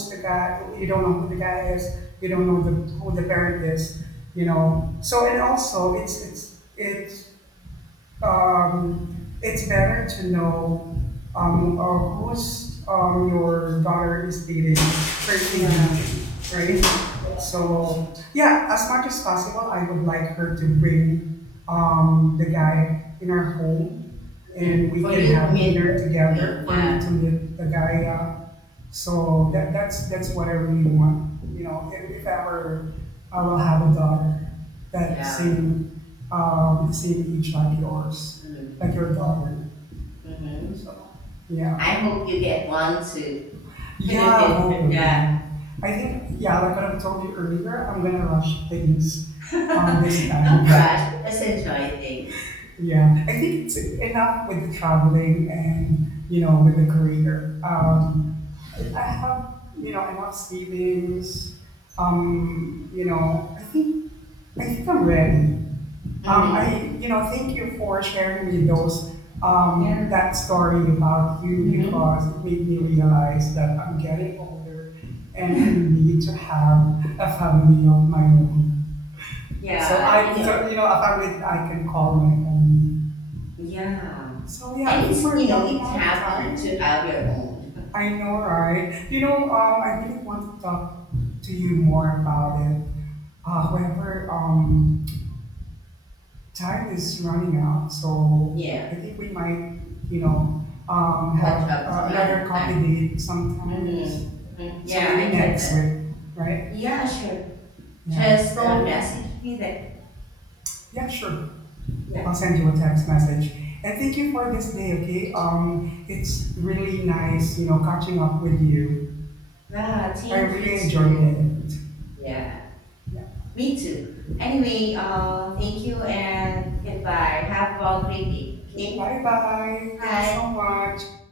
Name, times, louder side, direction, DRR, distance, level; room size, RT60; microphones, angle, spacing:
voice 1, 0.0-1.9 2.2-3.9 4.3-6.4 6.8-7.2 8.2-11.0 11.3-15.0 15.3-16.2 16.5-16.8 17.4-21.2 21.7-22.9 23.2-24.0 24.5-28.3 28.9-32.8 33.3-34.4 34.9-35.8 36.3-38.3 38.8-39.6 41.5-41.8 43.7-45.3 45.8-49.2 49.7-50.9 52.3-58.3 58.7-59.5 59.7-61.5 62.0-63.9 64.6-65.6 66.0-69.0 69.3-74.9 75.3-78.7 79.2-79.4 79.9-82.9 84.6-86.6 87.2-87.3 87.9-90.8 91.1-92.9 93.4-94.9 96.5-98.6 98.9-99.6 100.1-100.5 100.9-104.2 105.0-105.9 106.4-106.6 108.1-108.3 108.6-108.9 110.9-111.4 112.1-119.0 120.3-121.5 123.1-123.2 124.3-124.4 125.2-125.3 126.3-127.0 128.2-128.3 129.0-131.0, right 1 dB, 20° right, 0 dB, 0.4 m, -21 dB
sound 1, 14.7-18.1, left 2 dB, 35° left, 0.5 m, -27 dB
voice 2, 15.5-16.0 16.7-18.0 24.5-24.8 25.0-25.9 26.3-27.0 35.1-35.5 38.4-38.8 40.2-40.7 41.8-43.3 44.1-45.3 49.4-52.3 66.2-66.7 69.8-70.1 71.6-72.0 75.5-75.7 79.6-80.6 83.6-84.4 84.8-87.6 87.9-88.0 98.5-98.9 101.4-102.7 103.7-104.3 104.6-105.7 106.7-107.4 108.1-109.7 112.1-112.2 119.7-121.3 122.2-122.6 123.5-124.0 124.4-128.4 128.7-129.0 130.0-130.3, equal, 75° left, -9 dB, 0.9 m, -25 dB
3.2 x 2.2 x 2.6 m, 0.84 s
head